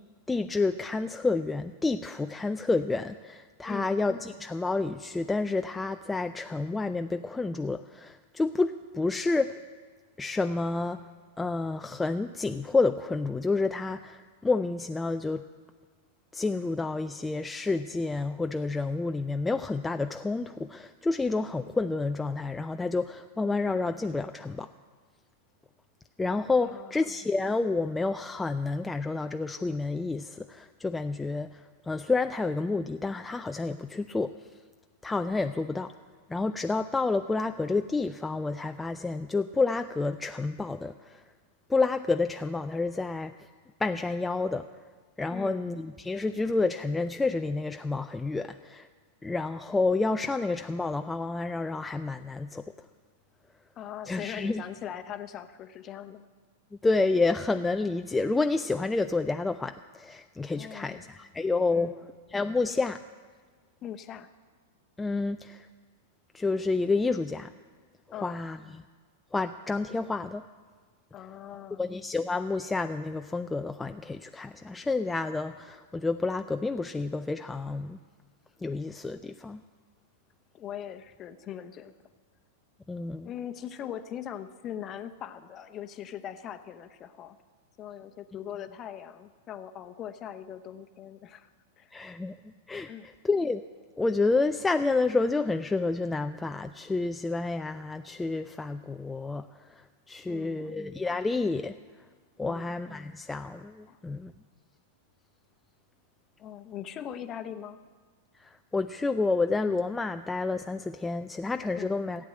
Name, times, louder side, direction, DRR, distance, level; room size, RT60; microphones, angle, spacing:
voice 1, 0.3-9.5 10.2-11.0 11.4-15.4 16.3-24.7 26.2-34.3 35.0-35.9 36.3-41.2 41.7-43.3 43.8-44.7 45.2-48.9 49.2-52.6 54.1-54.6 56.8-61.9 62.3-63.0 65.0-65.7 66.3-67.5 68.2-68.8 69.3-70.4 71.8-78.0 78.6-79.6 82.9-83.3 91.9-92.4 92.7-93.6 94.0-101.8 102.4-104.3 108.4-112.3, left 3 dB, 10° left, 7 dB, 0.4 m, -29 dB
voice 2, 3.6-4.0 26.6-26.9 45.3-45.6 53.8-56.3 60.5-61.1 61.7-62.1 63.8-64.3 68.1-68.4 71.1-71.9 80.5-81.9 83.2-87.4 87.8-91.5 91.8-91.9 92.9-93.1 100.2-100.8 102.4-102.8 103.9-104.0 106.4-107.8 111.7-112.0, left 10 dB, 30° left, 11 dB, 0.8 m, -41 dB
15.0 x 8.8 x 7.7 m, 1.5 s
figure-of-eight pair, 95°, 0 cm